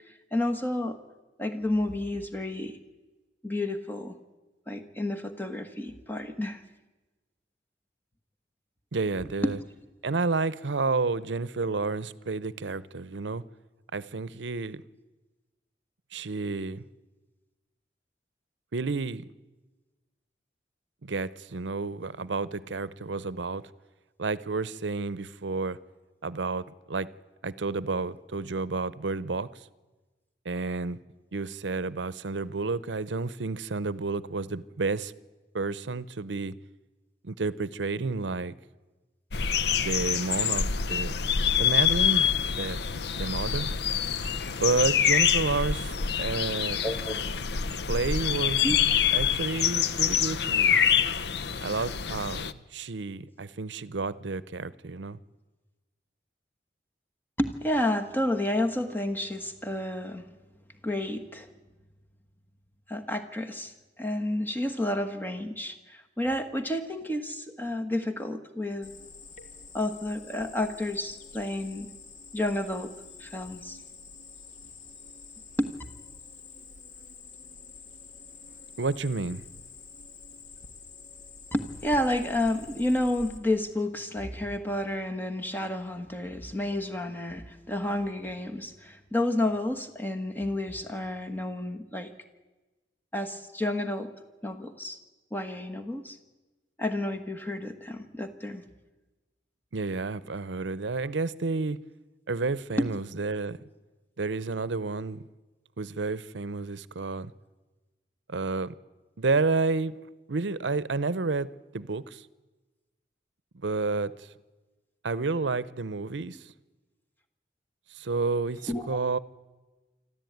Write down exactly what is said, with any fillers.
And also, like, the movie is very beautiful, like in the photography part. Yeah, yeah. The and I like how Jennifer Lawrence played the character. You know, I think he she really gets, you know, about the character was about. Like you were saying before about, like I told about told you about Bird Box, and you said about Sandra Bullock. I don't think Sandra Bullock was the best person to be interpreting like the mom of the the Madeline, the the mother. But Jennifer Lawrence uh, play was actually pretty good to me. I love how she. I think she got the character. You know. Yeah, totally. I also think she's a great uh, actress, and she has a lot of range, which I, which I think is uh, difficult with author uh, actors playing young adult films. What you mean? Yeah, like um, you know these books like Harry Potter and then Shadowhunters, Maze Runner, The Hunger Games. Those novels in English are known like as young adult novels, Y A novels. I don't know if you've heard that term. That term. Yeah, yeah, I've, I've heard of that. I guess they are very famous. There, there is another one who's very famous. It's called. Uh, that I really I, I never read the books, but I really like the movies. So it's called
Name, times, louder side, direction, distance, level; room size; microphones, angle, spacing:
voice 1, 0.1-1.0 1.4-2.8 3.4-4.1 4.7-6.6 9.4-9.5 46.8-47.2 48.6-48.8 57.4-60.2 60.8-61.5 62.9-63.7 64.0-68.9 69.7-71.9 72.3-72.9 73.2-73.8 75.6-75.7 81.5-92.1 93.1-94.1 94.4-95.0 95.3-96.2 96.8-98.6 102.8-102.9 118.7-118.8, left 1 dB, 10° left, 1.4 m, -30 dB
voice 2, 8.9-9.6 10.0-13.4 13.9-14.8 16.1-16.8 18.7-19.3 21.0-23.7 24.2-25.8 26.2-27.1 27.4-29.7 30.4-31.0 31.3-35.1 35.5-36.5 37.2-38.5 39.8-41.1 41.6-42.8 43.1-43.7 44.6-46.8 47.9-48.6 49.1-50.8 51.6-55.2 78.8-79.4 99.7-101.8 102.3-103.6 104.2-105.2 105.8-107.3 108.3-108.7 109.2-110.0 110.3-111.5 111.7-112.3 113.6-114.3 115.0-116.5 117.9-119.2, right 3 dB, 85° right, 0.7 m, -30 dB
sound 1, 39.3-52.5, left 8 dB, 65° left, 0.7 m, -26 dB
Cricket, 68.8-83.4, left 4 dB, 40° left, 2.0 m, -48 dB
25.5 x 14.0 x 9.4 m
head